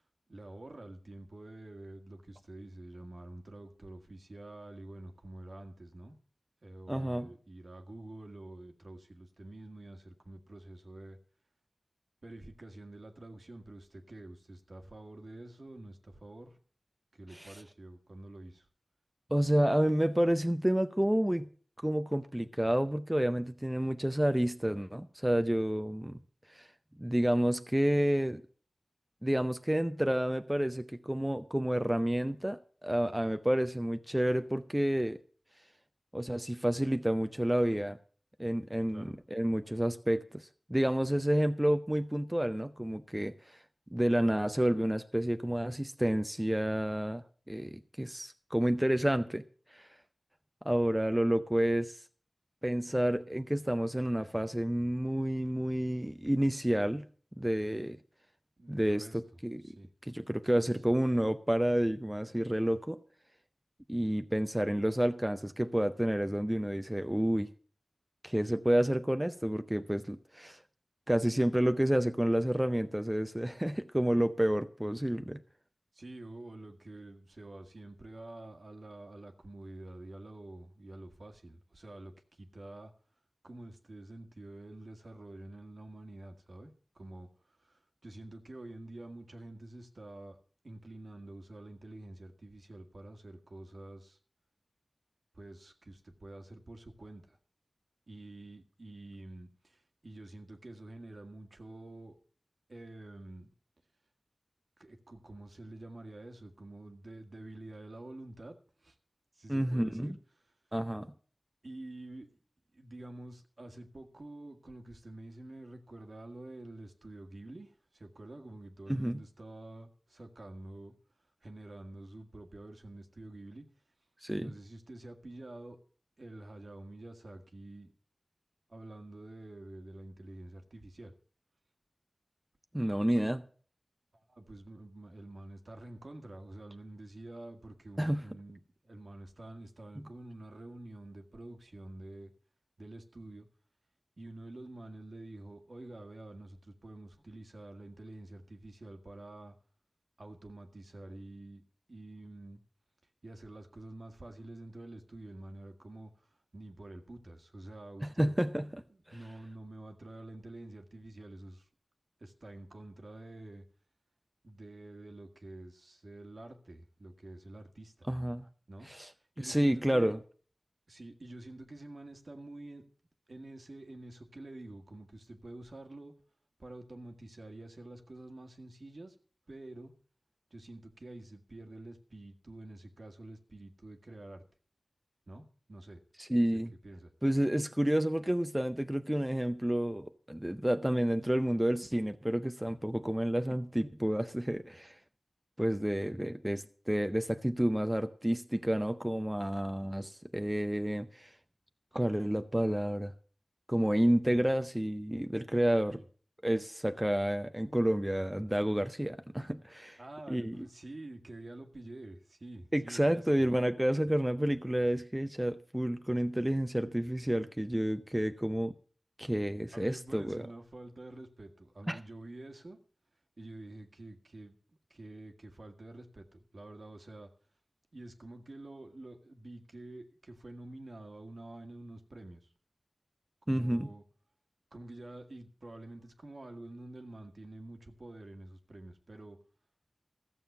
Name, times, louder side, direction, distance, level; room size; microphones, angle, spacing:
voice 1, 0.3-6.2 6.6-11.2 12.2-16.6 17.1-18.7 38.9-39.2 44.2-44.5 58.6-59.2 59.6-59.9 60.5-60.6 75.9-82.9 83.4-90.4 90.6-94.2 95.3-97.4 98.1-102.2 102.7-103.5 104.8-109.0 109.3-110.4 111.6-112.4 112.7-120.9 121.4-123.7 124.3-125.8 126.2-127.9 128.7-131.1 134.1-142.3 142.8-143.5 144.2-149.6 150.2-151.6 151.9-152.6 153.2-156.3 156.5-158.3 158.7-161.7 162.2-163.6 164.4-168.1 168.7-169.1 169.4-170.1 170.9-172.9 173.3-176.2 176.6-179.2 179.5-179.9 180.5-184.4 185.3-186.0 186.5-187.1 196.0-196.3 205.9-206.1 210.0-213.5 219.7-222.8 223.4-224.6 224.9-227.3 227.9-232.5 233.5-234.0 234.7-239.4, right 2 dB, 70° right, 1.7 m, -48 dB
voice 2, 6.9-7.3 17.4-17.6 19.3-21.5 21.8-26.2 26.5-26.7 27.0-28.4 29.2-35.2 36.1-38.0 38.4-43.3 43.9-49.4 49.7-49.9 50.6-52.0 52.6-57.1 57.4-58.0 58.7-59.6 60.1-63.0 63.9-67.5 68.2-70.6 71.1-75.4 109.5-110.1 110.7-111.1 118.9-119.2 124.2-124.5 132.7-133.4 138.0-138.2 140.0-140.1 158.0-158.7 168.1-168.4 168.9-169.1 169.4-170.2 186.2-186.7 187.2-194.9 195.6-201.3 201.9-203.1 203.7-206.0 206.4-210.0 210.3-210.7 212.7-218.8 219.2-220.5 221.9-222.0 233.5-233.9, right 1 dB, 10° right, 0.6 m, -30 dB
14.5 x 7.4 x 6.8 m
wide cardioid pair, 65°, 0 cm